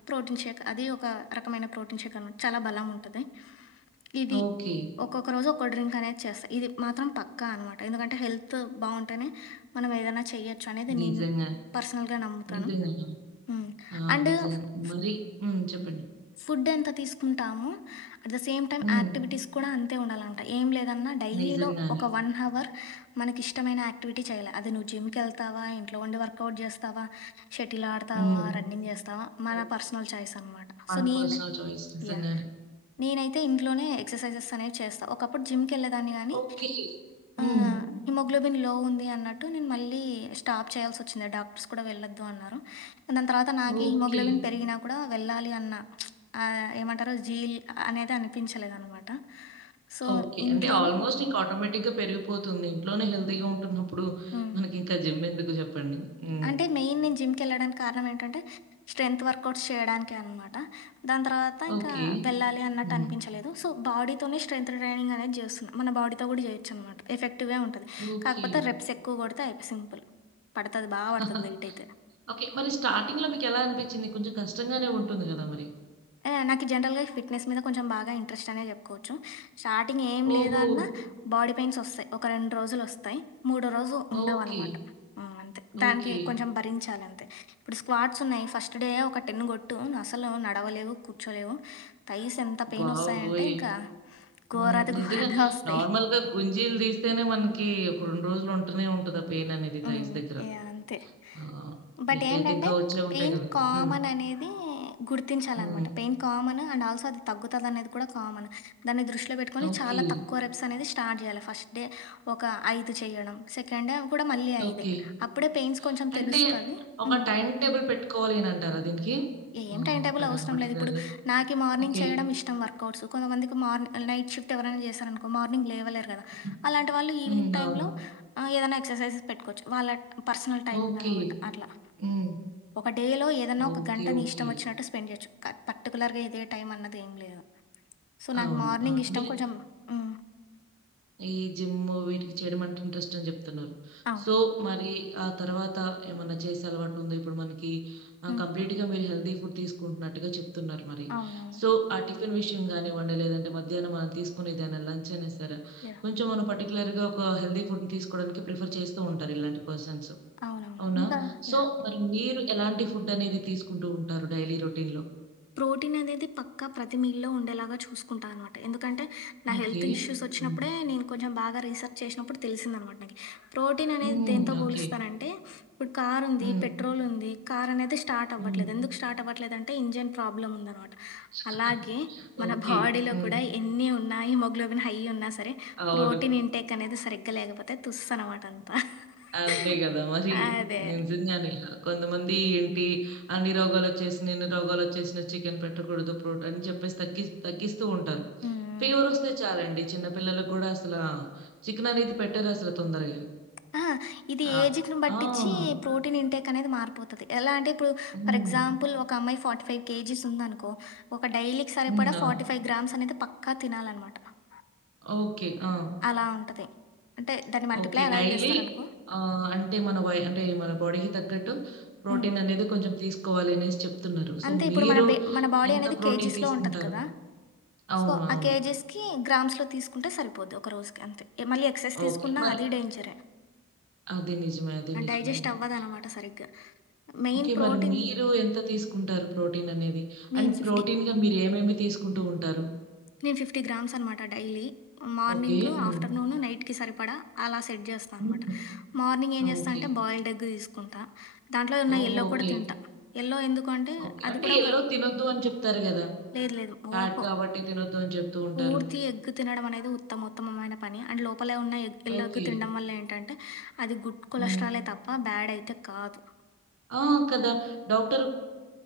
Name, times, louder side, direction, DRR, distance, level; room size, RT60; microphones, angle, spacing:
voice 1, 0.0-3.7 4.1-4.4 5.0-11.3 11.7-12.7 13.5-14.6 16.4-21.7 22.0-31.4 32.0-32.4 33.0-36.4 37.4-51.0 54.3-54.6 56.4-58.6 58.9-70.0 70.6-71.8 76.2-84.7 85.2-95.8 99.8-101.5 102.0-102.7 103.1-110.0 110.3-114.7 115.0-116.8 117.0-117.3 119.5-130.0 130.3-131.7 132.8-135.5 135.8-137.4 138.2-139.6 139.9-140.2 144.1-144.3 148.3-148.5 151.1-151.6 155.8-156.0 160.4-161.6 165.6-182.1 182.4-189.8 190.3-190.9 198.4-198.9 203.7-214.1 214.5-214.6 216.0-216.7 217.2-218.9 222.1-222.3 224.4-227.1 228.1-233.1 234.9-236.7 237.1-238.1 240.3-240.5 243.2-244.7 245.0-252.7 253.1-254.7 256.3-257.3 258.6-266.2, left 7 dB, 65° left, 16 dB, 0.3 m, -31 dB
voice 2, 4.3-4.9 10.9-11.6 12.5-13.2 13.9-16.0 18.8-19.2 21.3-22.0 28.1-28.5 29.5-29.6 30.9-32.4 36.3-37.0 37.4-37.8 43.7-44.4 50.0-56.6 61.7-62.3 62.8-63.1 68.0-68.6 71.2-71.4 72.3-75.7 80.2-80.9 84.1-84.8 85.8-86.3 92.8-93.7 94.5-100.4 101.3-101.8 102.1-104.0 105.6-105.9 109.6-110.2 114.6-115.0 116.1-116.6 117.0-119.3 119.7-121.0 121.8-122.1 126.4-126.5 127.3-127.9 130.7-131.3 132.0-132.4 133.6-134.6 138.3-139.3 141.2-160.2 160.8-161.1 161.4-165.1 169.5-170.0 170.4-170.6 174.0-174.9 176.4-176.7 178.4-178.7 181.3-181.7 182.4-183.4 185.8-186.2 189.3-198.3 198.8-203.3 204.4-204.7 205.1-205.7 208.1-208.6 211.9-212.4 215.0-215.9 217.7-218.6 219.1-225.1 225.6-227.0 227.9-228.5 232.0-232.6 234.1-235.5 237.4-242.7 245.3-246.0 248.2-248.6 249.4-249.8 251.9-252.6 254.0-256.1 256.9-258.9 262.1-262.6 264.4-264.7 266.9-268.3, right 3 dB, 85° right, 7 dB, 0.6 m, -30 dB
12.0 x 4.0 x 5.6 m, 1.3 s
head